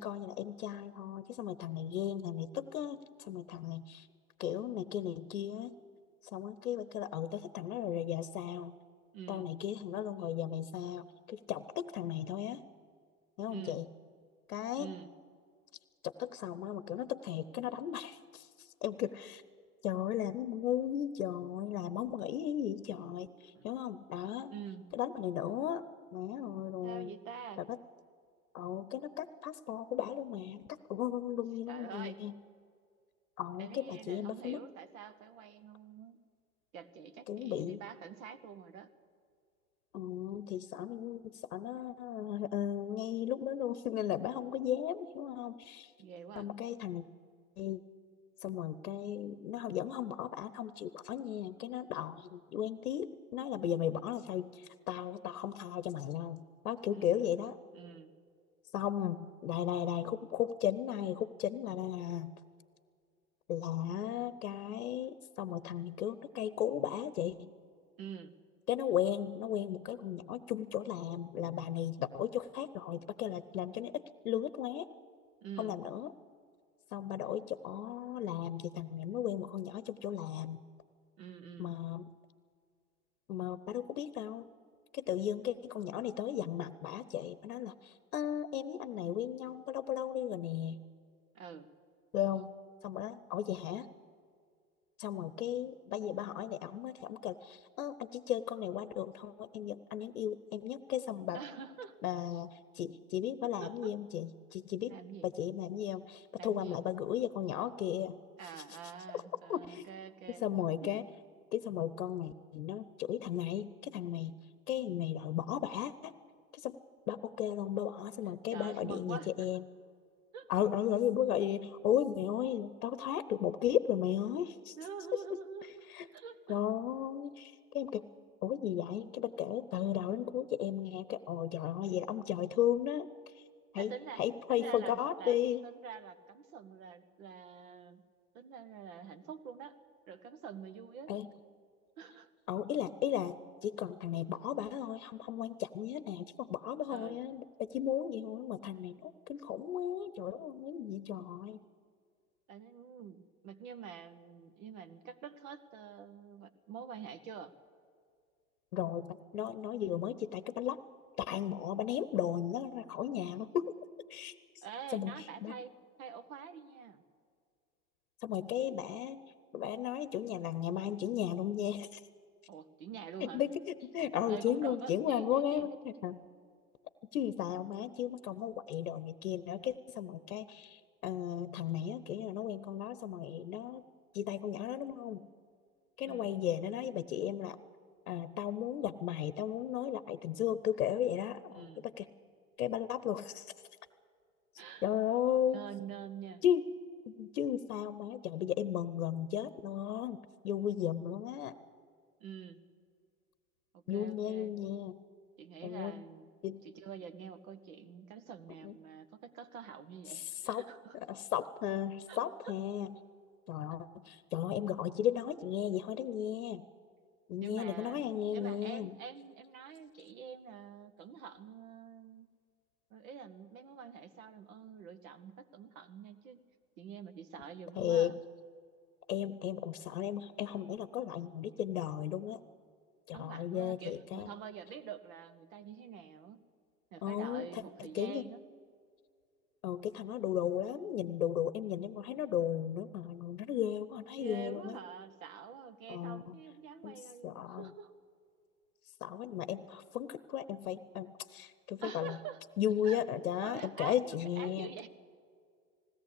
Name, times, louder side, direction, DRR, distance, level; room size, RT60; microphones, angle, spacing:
voice 1, 0.0-4.1 4.4-5.7 6.3-8.7 9.3-12.6 13.4-13.9 14.5-14.9 16.0-19.4 19.8-24.5 24.9-25.8 26.1-27.1 27.6-27.8 28.5-32.3 33.4-34.6 37.3-37.8 39.9-45.9 46.4-47.0 47.6-47.8 48.4-57.6 58.7-62.3 63.5-67.5 68.7-74.9 75.6-76.1 76.9-80.6 81.6-82.0 83.3-84.4 84.9-90.8 92.1-92.5 92.8-93.9 95.0-101.4 102.0-104.9 105.2-108.2 108.6-108.7 109.5-109.8 110.4-111.0 111.5-114.3 114.7-116.1 116.6-116.8 117.1-119.6 120.5-124.8 125.9-126.1 126.5-128.0 128.4-133.1 133.3-133.4 133.7-133.9 134.2-135.6 141.1-141.3 142.5-151.6 158.7-160.8 161.2-163.7 164.1-164.6 164.9-165.5 168.2-169.2 169.5-172.0 173.2-176.2 177.1-183.8 184.1-185.3 186.0-187.6 188.1-192.1 192.6-193.5 194.8-195.6 196.4-196.7 197.1-200.2 200.4-201.5 203.9-205.0 205.6-206.0 206.4-206.6 208.6-208.8 210.1-210.6 211.1-213.0 213.5-216.7 217.3-218.9 227.8-228.2 229.1-232.4 233.1-234.3 237.0-237.6 237.9-238.3 239.6-244.8 245.9-246.4 246.8-246.9 247.2-247.7 249.0-252.2 252.6-254.7, left 11 dB, 70° left, 15 dB, 0.8 m, -35 dB
voice 2, 9.1-9.5 13.5-13.8 14.8-15.1 23.5-23.7 24.5-24.8 26.8-27.6 31.7-32.2 33.6-36.2 36.7-38.9 46.0-46.5 56.9-57.2 57.7-58.1 68.0-68.4 75.4-75.8 81.2-81.7 91.3-91.7 101.3-102.1 103.4-103.9 104.9-105.3 106.4-106.8 108.4-110.4 110.8-110.9 118.5-119.3 120.3-120.5 124.8-125.9 126.1-126.6 133.7-134.2 134.5-135.4 135.6-138.0 138.3-139.8 140.1-141.1 142.0-142.3 146.9-147.2 152.5-157.5 164.6-167.0 172.5-173.4 174.0-175.7 186.0-186.3 190.3-190.5 191.5-191.9 194.6-194.9 195.5-196.4 202.2-202.6 203.7-204.5 205.4-206.3 206.6-210.9 212.1-212.2 217.4-218.0 218.3-222.3 222.9-226.4 226.8-228.2 233.1-236.4 236.9-238.4 244.1-247.9 251.8-252.4 252.8-253.0 253.4-254.9, right 7 dB, 65° right, 12 dB, 1.5 m, -47 dB
20.0 x 17.0 x 8.3 m, 2.1 s
figure-of-eight pair, 75°, 44 cm